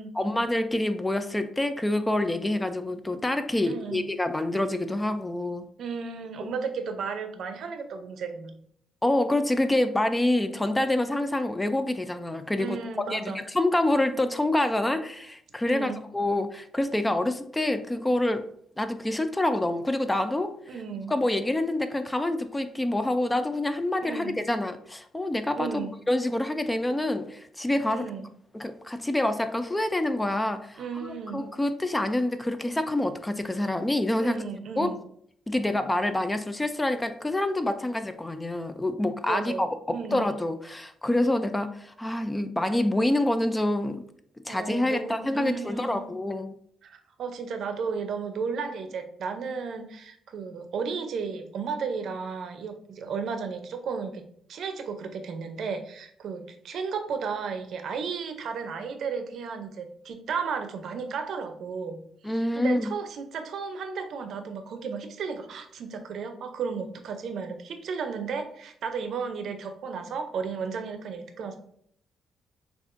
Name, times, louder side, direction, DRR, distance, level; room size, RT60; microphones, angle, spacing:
voice 1, 0.1-5.7 9.0-18.4 18.8-20.7 21.1-28.1 28.5-34.4 34.8-35.0 35.5-44.0 44.5-46.5 62.2-62.9, left 1 dB, 15° left, 9 dB, 0.4 m, -27 dB
voice 2, 3.6-4.0 5.8-8.6 12.6-13.4 15.7-16.0 20.7-21.1 24.0-24.3 25.6-25.9 27.9-28.2 30.8-31.4 34.2-35.0 39.3-40.2 44.5-46.0 46.8-54.2 54.5-62.0 62.6-71.5, right 5 dB, 65° right, 7 dB, 0.6 m, -34 dB
6.4 x 2.5 x 2.5 m, 0.65 s
cardioid pair, 90°, 0 cm